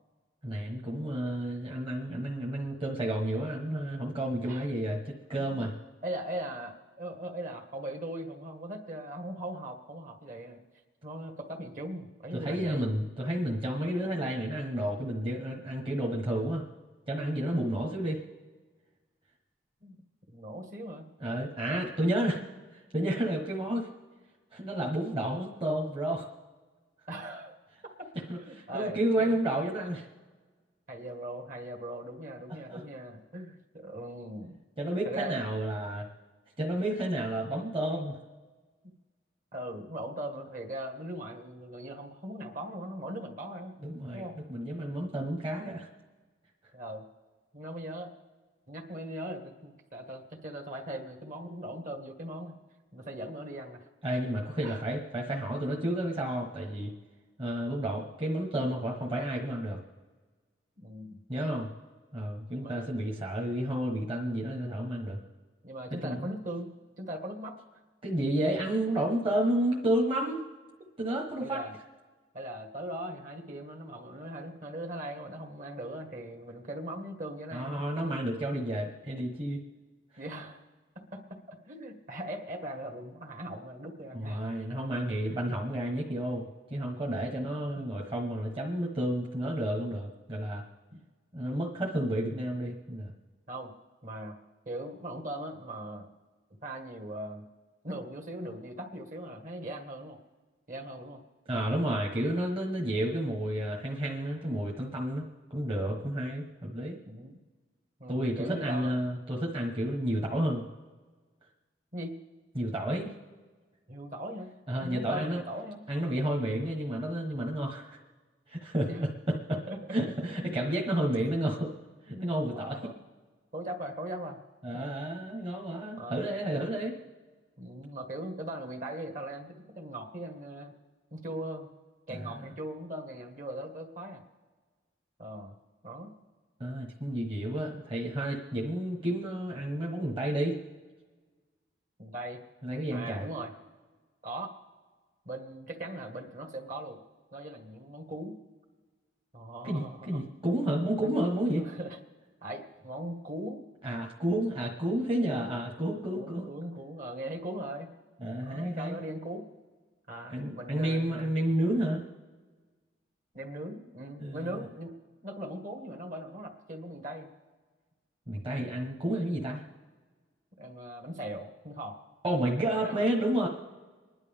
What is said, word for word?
Anh này anh cũng ờ, anh ăn anh ăn anh ăn cơm Sài Gòn nhiều á, anh ờ, không coi miền Trung là gì à, chắc cơm mà. Ấy là ấy là ấy là khẩu vị của tôi không không có thích, ờ, không không hợp không hợp với lại nó cơm tấm miền Trung ấy Tôi thấy là. ờ, mình tôi thấy mình cho mấy đứa Thái Lan này nó ăn đồ cái bình tiêu, ăn kiểu đồ bình thường quá, cho nó ăn gì nó bùng nổ xíu đi. Nổ xíu hả? Ờ, à tôi nhớ là tôi nhớ là cái món nó là bún đậu mắm tôm bro. Nó Ờ, kiếm quán bún đậu cho nó ăn, hay nha bro, hay nha bro, đúng nha, đúng nha, đúng nha. Ừ. cho nó biết Thật thế ra nào là cho nó biết thế nào là bấm tôm. ừ đúng rồi, ống tôm thiệt ra nước ngoài gần như không không nước nào có luôn á, mỗi nước mình có thôi á, Đúng đúng rồi, không? nước mình giống ăn mắm tôm mắm cá á. Ừ, nó mới nhớ, nhắc mới nhớ là ta, ta, chắc cho tao phải thêm cái món bún đậu ống tôm vô cái món, mình sẽ dẫn nó đi ăn nè. Ê, nhưng mà có khi là phải phải phải hỏi tụi nó trước đó, biết sao không? Tại vì ờ, lúc đầu cái mắm tôm không phải không phải ai cũng ăn được, Ừ. nhớ không? Ờ, nhưng chúng ta mà sẽ bị sợ bị hôi bị tanh gì đó nên không ăn được. nhưng mà Nói chúng ta đã có chung nước tương, chúng ta đã có nước mắm. cái gì vậy, ăn cũng đổ mắm tôm tương mắm, tôi đó có được Hay phát. là hay là tới đó thì hai đứa kia nó nó mộng nó hai đứa hai đứa Thái Lan mà nó không ăn được á, thì mình kêu nước mắm với tương cho nó ăn. Ờ, nó mang được cho đi về hay đi chi. ép ép ra rồi nó hả họng ra đút ra hả. Rồi nó không ăn thì banh hỏng ra nhét vô, chứ không có để cho nó ngồi không mà nó chấm nước tương ngớ được, không được, gọi là nó mất hết hương vị Việt Nam đi, không được. Không, mà kiểu cái lẩu tôm á mà pha nhiều ờ, đường vô xíu, đường nhiều tắc vô xíu là thấy dễ ăn hơn đúng không? Dễ ăn hơn đúng không? À đúng rồi, kiểu nó nó nó dịu cái mùi à, hăng hăng á, cái mùi tanh tanh nó cũng được, cũng hay, hợp lý. Ừ. Ừ, Tôi thì tôi kiểu thích ăn cho ờ, tôi thích ăn kiểu nhiều tỏi hơn. cái gì, Nhiều tỏi. nhiều tỏi hả? Ờ, nhiều Bún tỏi tôm ăn nó nhiều tỏi hả? ăn nó bị hôi miệng á, nhưng mà nó nhưng mà nó ngon. Cái cảm giác nó hôi miệng nó ngon, nó ngon mùi tỏi. Ờ, cố chấp rồi, cố chấp rồi. Ờ, ờ, ngon mà, thử Ờ, đi thử đi. ừ, mà kiểu cái tao là người miền Tây thì tao lại ăn thích thích ăn ngọt với ăn, ờ, ăn chua hơn. Càng ngọt càng À, chua, bún tôm càng càng chua là tao tao khoái à. Ờ, đó. à, chứ cũng dịu dịu á thì thôi, vẫn kiếm nó ăn mấy món miền Tây đi. Miền Tây. Miền Tây có gì ăn À trời. đúng rồi, có, bên chắc chắn là bên tụi nó sẽ không có luôn, đó chính là những món cuốn. cái gì cái Ồ. gì cúng hả, món cúng hả, món gì? Đấy, món cuốn. À cuốn, à cuốn thế nhờ, à cuốn cuốn cuốn cuốn. cuốn cuốn ờ, nghe thấy cuốn rồi. À, Đó, hay cho nó hay. đi ăn cuốn. À ăn mình ăn ờ, nem ăn nem nướng hả? nem nướng, ừ, nem nướng Ừ. nhưng nó cũng là món cuốn nhưng mà nó không phải là món đặc trưng của miền Tây. Miền Tây thì ăn cuốn ăn cái gì ta? Ăn ờ, bánh xèo bánh khọt. Oh my god Đó. man, đúng rồi.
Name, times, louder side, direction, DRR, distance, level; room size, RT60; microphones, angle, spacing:
voice 1, 0.4-5.7 12.3-16.6 17.1-18.2 21.2-22.4 22.7-23.9 24.5-26.3 28.3-30.1 32.7-32.8 34.8-36.1 36.6-38.2 43.8-44.2 44.5-45.9 54.0-56.9 57.4-59.8 61.3-61.7 62.1-65.2 66.0-66.3 68.0-70.4 71.0-71.6 77.5-79.6 84.1-90.6 91.3-93.1 101.5-105.2 105.5-107.0 108.1-110.6 112.5-113.1 114.7-115.4 115.9-118.0 118.5-119.1 119.5-119.6 119.9-121.7 122.1-122.8 124.6-126.9 132.1-132.3 136.6-140.6 142.6-143.2 149.6-151.6 153.8-156.5 158.2-159.0 160.3-162.0 164.2-164.6 168.3-169.6 172.2-173.5, right 1 dB, 30° right, -2 dB, 1.4 m, -31 dB
voice 2, 6.0-10.6 11.0-12.9 19.8-20.0 20.3-21.1 27.1-27.6 27.8-28.1 28.4-29.4 30.9-34.6 35.1-35.4 39.5-43.7 44.1-44.3 46.7-47.1 47.5-48.1 48.7-52.6 52.9-53.9 54.6-54.9 60.8-61.2 62.5-63.2 65.6-67.6 71.4-71.8 72.3-77.9 80.2-80.6 81.0-84.4 85.2-85.5 87.4-87.5 87.7-87.8 90.9-91.0 93.5-93.7 94.0-94.4 94.7-96.1 96.6-97.5 97.8-100.2 100.7-101.2 107.1-107.4 108.0-109.0 109.5-109.6 111.9-112.2 113.9-114.5 114.8-115.8 118.9-119.0 119.5-119.8 120.2-120.8 121.1-121.2 122.1-123.0 123.5-124.4 126.0-126.7 127.6-130.7 131.1-131.7 132.1-134.2 135.2-135.6 135.8-136.1 142.0-142.4 142.9-143.5 144.2-144.5 145.3-147.0 147.3-148.4 149.3-150.2 151.0-151.2 151.5-152.0 152.4-153.6 155.3-155.5 156.1-157.9 158.4-159.5 160.1-161.3 163.3-164.9 165.2-167.3 168.6-168.7 170.6-172.0 172.7-173.0, right 1 dB, 45° right, 3 dB, 1.8 m, -40 dB
27.0 x 11.0 x 3.6 m, 1.4 s
head